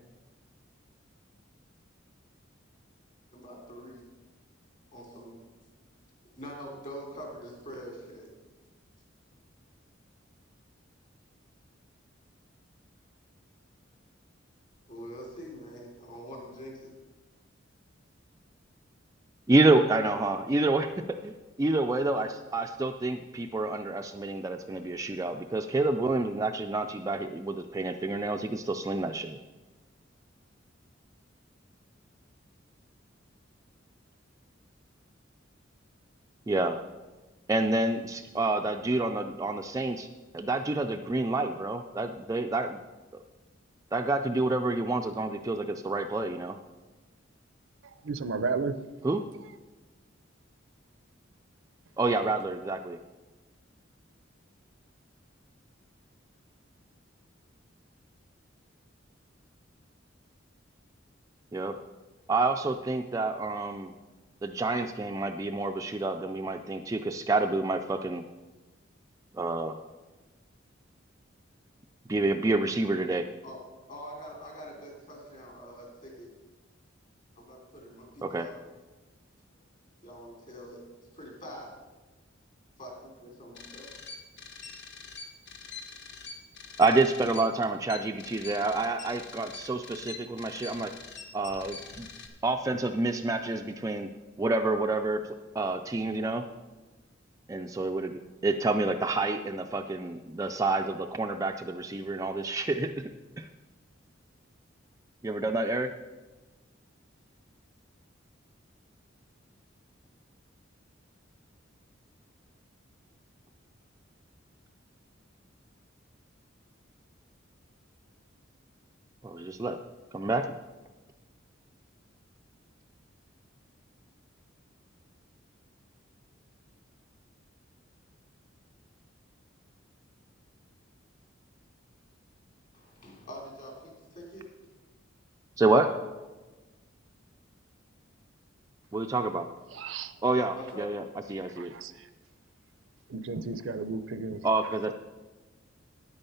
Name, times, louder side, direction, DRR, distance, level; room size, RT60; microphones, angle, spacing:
voice 1, 3.3-4.1 4.9-5.4 6.3-8.3 14.9-16.9 22.2-22.3 73.4-73.6 73.9-76.3 77.4-78.6 80.0-80.8 81.1-81.7 82.8-83.9 132.7-134.5 140.5-140.8, equal, 40° left, 0 dB, 3.1 m, -44 dB
voice 2, 19.5-20.9 21.2-29.4 36.5-36.8 37.5-40.1 40.3-42.8 43.1-43.2 43.9-46.6 49.0-49.2 52.0-53.0 61.5-61.7 62.3-63.9 64.4-68.2 69.3-69.8 72.1-73.2 78.2-78.5 86.8-90.9 91.3-92.1 92.4-94.1 94.4-95.2 95.5-96.4 97.5-102.9 103.4-103.5 105.2-105.9 119.2-119.8 120.1-120.5 135.6-135.9 138.9-139.5 140.2-141.0 141.3-141.7 144.4-144.9, right 2 dB, 15° right, 5 dB, 0.3 m, -28 dB
voice 3, 47.8-48.8 139.7-140.2 141.5-142.1 143.1-144.5, right 4 dB, 75° right, 13 dB, 0.6 m, -33 dB
sound 1, 83.5-92.3, left 4 dB, 60° left, 1.1 m, -44 dB
9.2 x 8.9 x 5.6 m, 1.2 s
head